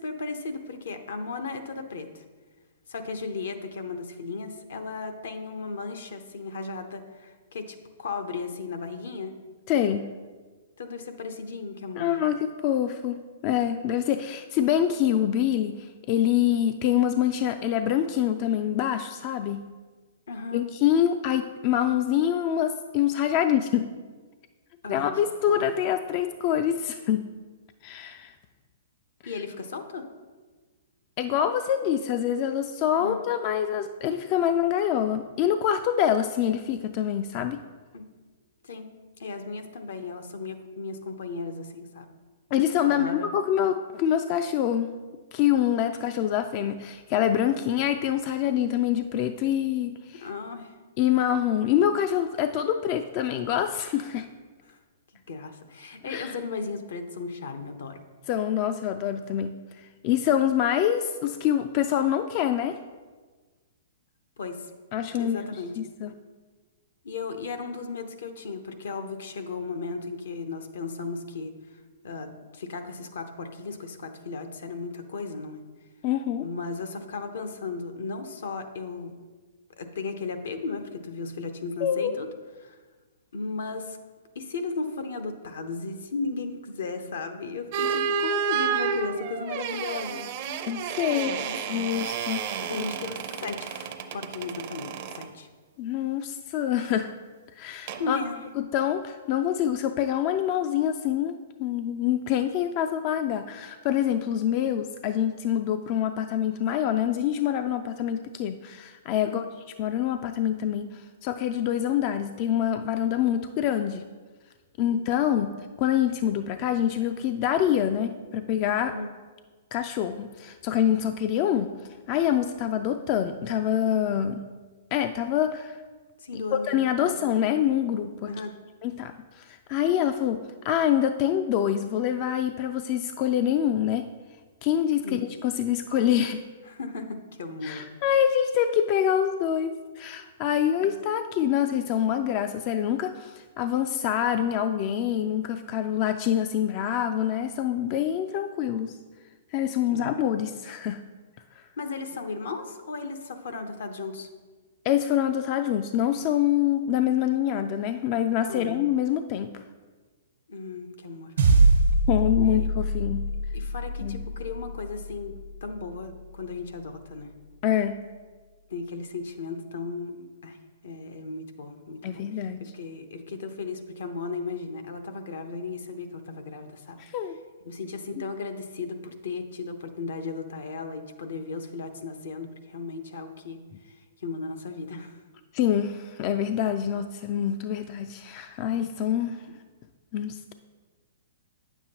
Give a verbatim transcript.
super parecido, porque a Mona é toda preta. Só que a Julieta, que é uma das filhinhas, ela tem uma mancha, assim, rajada, que é tipo cobre, assim, na barriguinha. Tem. Então deve ser parecidinho que a Mona. Ah, que fofo. É, deve ser. Se bem que o Billy, ele tem umas manchinhas, ele é branquinho também embaixo, sabe? Uhum. Branquinho, aí marronzinho e, umas, e uns rajadinhos. É uma mistura, tem as três cores. E ele fica solto? É igual você disse, às vezes ela solta, mas as- ele fica mais na gaiola. E no quarto dela, assim, ele fica também, sabe? Sim. E as minhas também, elas são minha- minhas companheiras, assim, sabe? Eles são da mesma cor que, meu, que meus cachorros. Que um, né, dos cachorros da fêmea. Que ela é branquinha e tem uns rajadinhos também de preto e, Ai, e marrom. E meu cachorro é todo preto também, gosta? que graça. E os animaizinhos pretos são um charme, eu adoro. São, nossa, eu adoro também. E são os mais, os que o pessoal não quer, né? Pois, Acho uma exatamente. injustiça. E, eu, e era um dos medos que eu tinha, porque é óbvio que chegou um momento em que nós pensamos que ah, ficar com esses quatro porquinhos, com esses quatro filhotes, era muita coisa, não é? Uhum. Mas eu só ficava pensando, não só eu, eu tenho aquele apego, né? Porque tu viu os filhotinhos nascer e tudo, mas e se eles não forem adotados? E se ninguém quiser, sabe? Eu fiquei tipo, como que vira uma criança? Coisa maravilhosa. Não sei. A gente teve sete porquinhos na família, sete. Nossa. Nossa, eu É. fico tão. Não consigo. Se eu pegar um animalzinho assim, não tem quem faça largar. Por exemplo, os meus, a gente se mudou para um apartamento maior, né? Antes a gente morava num apartamento pequeno. Aí agora a gente mora num apartamento também, só que é de dois andares, tem uma varanda muito grande. Então, quando a gente se mudou pra cá, a gente viu que daria, né, pra pegar cachorro. Só que a gente só queria um. Aí a moça tava adotando, tava. É, tava Sim, do botando em adoção, né? Num grupo aqui Aham. de mental. Aí ela falou: Ah, ainda tem dois, vou levar aí pra vocês escolherem um, né? Quem disse que a gente conseguiu escolher? Que amor. A gente teve que pegar os dois. Aí hoje tá aqui. Nossa, eles são uma graça, sério. Nunca avançaram em alguém, nunca ficaram latindo assim bravo, né? São bem tranquilos. Sério, são uns amores. Mas eles são irmãos ou eles só foram adotados juntos? Eles foram adotados juntos, não são da mesma ninhada, né? Mas nasceram no Hum, mesmo tempo. hum, que amor. Oh, muito fofinho. E fora que, tipo, cria uma coisa assim tão boa quando a gente adota, né? É, Tem aquele sentimento tão. Ai, é, é muito bom, muito é bom. Eu verdade. fiquei, eu fiquei tão feliz porque a Mona, imagina, ela tava grávida e ninguém sabia que ela tava grávida, sabe? Eu me senti assim tão agradecida por ter tido a oportunidade de adotar ela e de poder ver os filhotes nascendo, porque realmente é algo que, que muda a nossa vida. Sim, é verdade. Nossa, é muito verdade. Ai, são uns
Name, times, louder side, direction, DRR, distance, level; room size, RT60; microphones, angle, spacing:
voice 1, 0.0-2.2 2.9-9.3 10.8-12.2 20.3-20.7 24.8-25.1 25.5-25.6 29.2-30.1 33.0-33.2 37.9-38.0 38.6-38.9 39.2-42.1 42.8-43.3 50.2-50.7 54.7-54.8 55.3-58.0 64.4-64.7 65.2-65.8 67.0-71.5 72.0-75.6 76.4-79.2 79.8-82.3 82.6-82.8 83.3-84.0 84.3-90.3 91.1-91.6 92.7-95.5 98.0-98.4 109.2-109.4 114.9-115.0 115.3-115.4 118.9-119.1 126.2-126.8 127.0-127.2 128.3-128.6 135.0-135.2 136.7-137.8 149.9-150.2 151.8-154.3 158.5-158.8 160.5-161.3 162.4-162.7 163.5-167.3 168.7-170.6 170.8-177.0 177.7-185.2, left 4 dB, 75° left, 7 dB, 0.8 m, -35 dB
voice 2, 9.7-10.1 12.0-19.7 20.5-23.9 24.9-27.3 27.8-28.4 31.2-37.6 42.5-44.9 45.3-50.3 51.0-54.3 56.0-56.4 58.3-62.8 64.9-66.1 76.0-76.5 81.8-82.2 90.7-92.4 92.8-92.9 95.8-97.1 97.6-98.2 98.6-109.4 109.8-114.0 114.8-115.5 115.8-118.9 119.7-121.7 122.1-124.4 124.9-125.8 126.7-128.4 128.8-134.1 134.6-136.4 137.6-148.9 149.5-151.0 151.6-151.7 154.8-159.6 162.1-163.3 164.0-164.2 167.6-168.0 172.0-172.7 177.0-177.4 185.5-189.4 190.1-190.5, left 10 dB, 40° left, 8 dB, 0.3 m, -26 dB
sound 1, 87.7-95.3 97.9-98.1, right 7 dB, 50° right, 0.6 m, -31 dB
sound 2, 161.4-166.0, right 2 dB, 85° right, 1.1 m, -24 dB
9.0 x 7.1 x 2.9 m, 1.4 s
hypercardioid pair, 130°, 0 cm